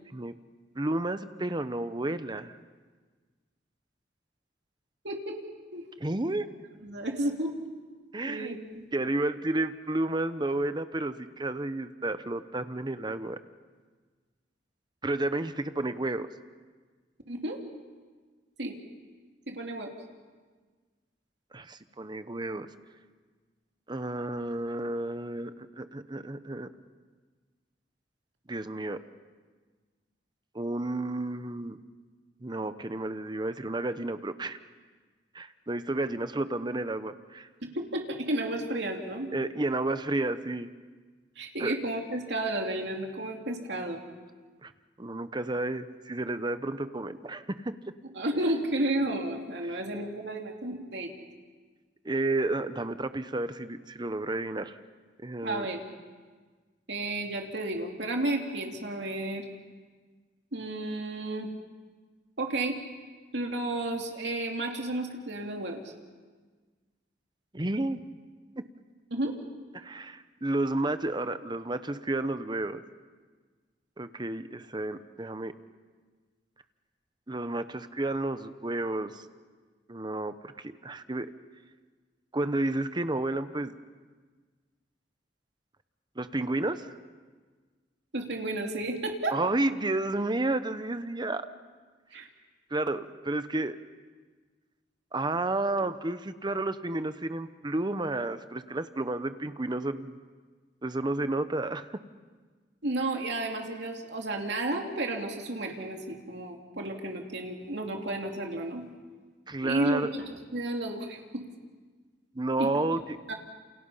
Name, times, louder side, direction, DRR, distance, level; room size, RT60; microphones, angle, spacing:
voice 1, 0.7-2.6 6.0-6.5 8.1-8.6 8.9-13.4 15.0-16.3 21.5-22.7 23.9-26.7 28.5-29.0 30.5-31.8 32.4-34.6 35.3-37.5 39.3-40.7 41.6-41.7 44.6-44.7 45.0-47.7 49.6-49.8 52.0-54.8 55.2-55.7 67.5-68.0 68.6-68.7 69.7-72.8 74.0-75.5 77.3-79.2 79.9-81.3 82.3-83.7 86.2-87.0 89.3-91.5 92.7-93.8 95.1-100.1 100.8-101.9 109.5-110.1 112.3-113.0, right 2 dB, 25° right, 11 dB, 0.9 m, -31 dB
voice 2, 5.0-5.4 5.7-5.9 6.8-7.6 8.3-8.9 17.3-17.6 18.6-18.7 19.5-19.9 37.6-39.3 41.4-44.0 48.1-51.1 55.4-55.9 56.9-59.4 60.5-61.5 62.4-62.8 63.3-65.8 69.1-69.3 88.1-89.3 92.1-92.3 102.8-108.8 109.6-111.4 112.6-112.7 113.3-113.4, right 1 dB, 70° right, 2 dB, 2.8 m, -32 dB
28.5 x 28.5 x 5.7 m, 1.4 s
head